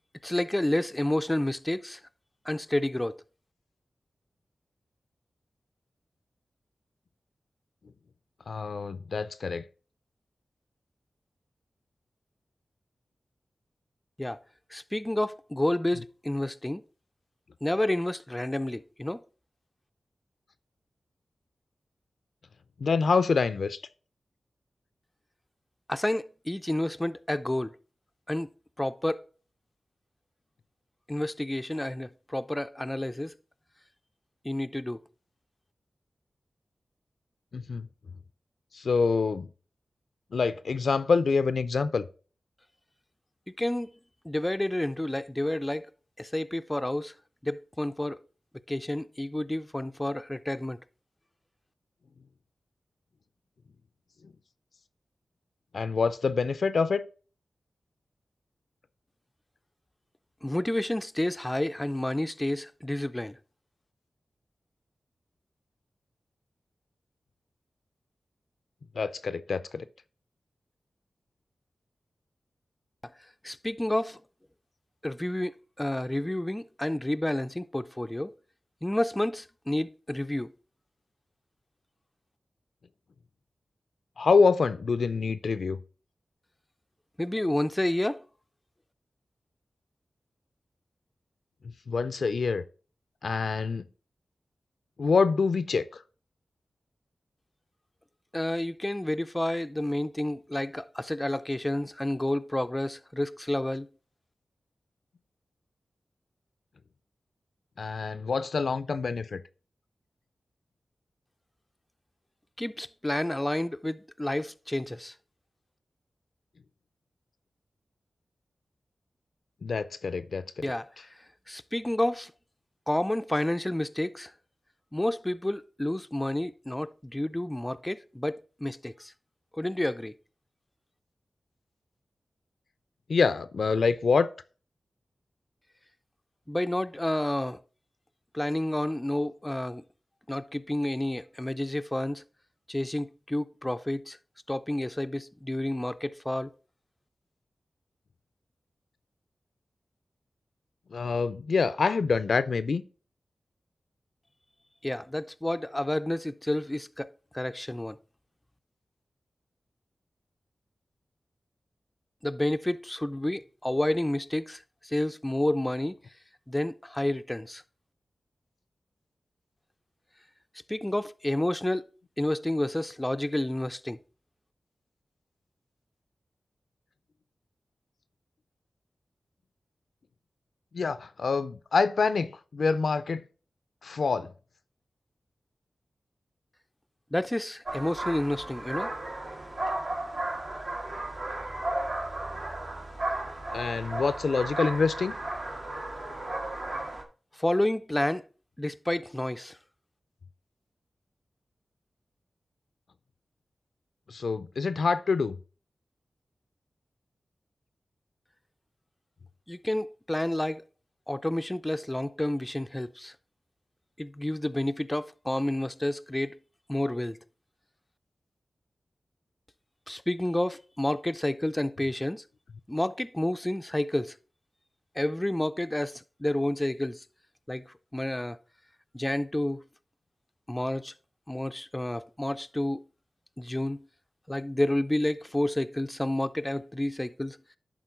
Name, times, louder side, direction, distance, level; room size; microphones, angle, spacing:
voice 1, 0.2-2.0 2.5-3.1 14.2-14.4 14.7-16.8 17.6-19.2 25.9-27.8 28.3-28.5 28.8-29.2 31.1-33.3 34.4-35.0 43.6-43.9 44.2-45.9 46.2-47.1 47.4-48.2 48.7-50.8 60.4-63.4 73.4-74.2 75.0-78.3 78.8-80.5 87.2-88.2 98.3-103.9 112.6-115.1 120.6-120.9 121.5-122.3 122.9-124.3 124.9-129.1 129.5-130.1 136.5-137.6 138.3-139.8 140.3-142.2 142.7-144.2 144.5-146.5 154.8-157.1 157.3-158.0 162.2-166.0 166.5-167.6 170.7-171.8 172.2-174.0 187.1-188.9 197.3-198.2 198.6-199.6 209.5-210.6 211.1-213.1 214.0-216.4 216.7-217.2 219.9-222.2 222.7-224.2 225.0-227.0 227.5-228.4 228.9-229.6 230.5-230.9 231.3-232.8 233.4-233.8 234.3-237.4, left 1 dB, 15° left, 0.4 m, -30 dB
voice 2, 8.5-9.6 22.8-23.8 37.5-37.9 38.7-39.5 40.3-42.1 55.7-57.0 69.0-69.8 84.2-85.8 91.9-92.6 93.2-93.8 95.0-96.0 107.8-109.4 119.6-120.7 133.1-134.3 150.9-152.8 180.7-183.3 183.8-184.3 193.5-195.1 204.1-205.4, left 4 dB, 80° left, 0.4 m, -26 dB
sound 1, 187.7-197.0, right 2 dB, 60° right, 1.5 m, -34 dB
11.0 x 3.8 x 3.8 m
cardioid pair, 55°, 0 cm